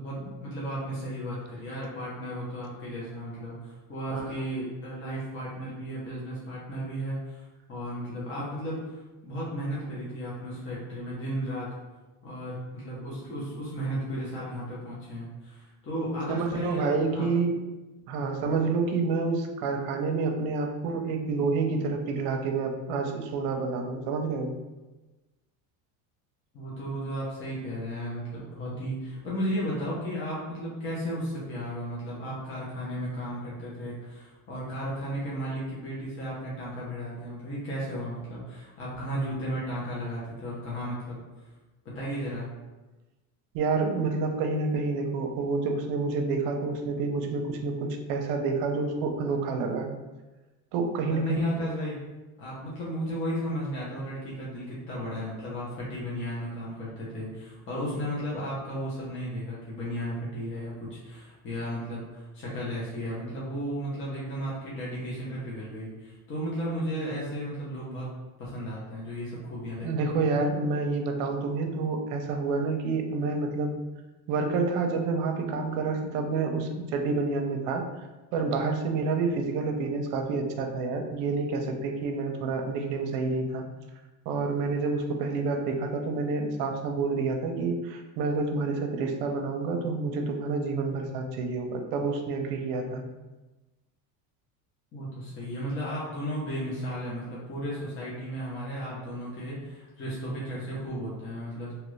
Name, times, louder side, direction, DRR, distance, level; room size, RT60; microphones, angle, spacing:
voice 1, 0.0-9.0 9.2-11.7 12.2-17.3 18.1-18.3 26.5-41.2 41.9-42.5 51.1-52.0 52.4-68.1 68.4-70.2 94.9-101.7, equal, 30° left, -7 dB, 0.8 m, -34 dB
voice 2, 16.3-17.5 18.1-24.5 43.5-49.9 50.7-51.4 69.8-73.7 74.3-78.1 78.3-83.7 84.3-93.0, right 4 dB, 75° right, 4 dB, 0.6 m, -28 dB
2.9 x 2.5 x 3.1 m, 1.1 s
cardioid pair, 150°, 42 cm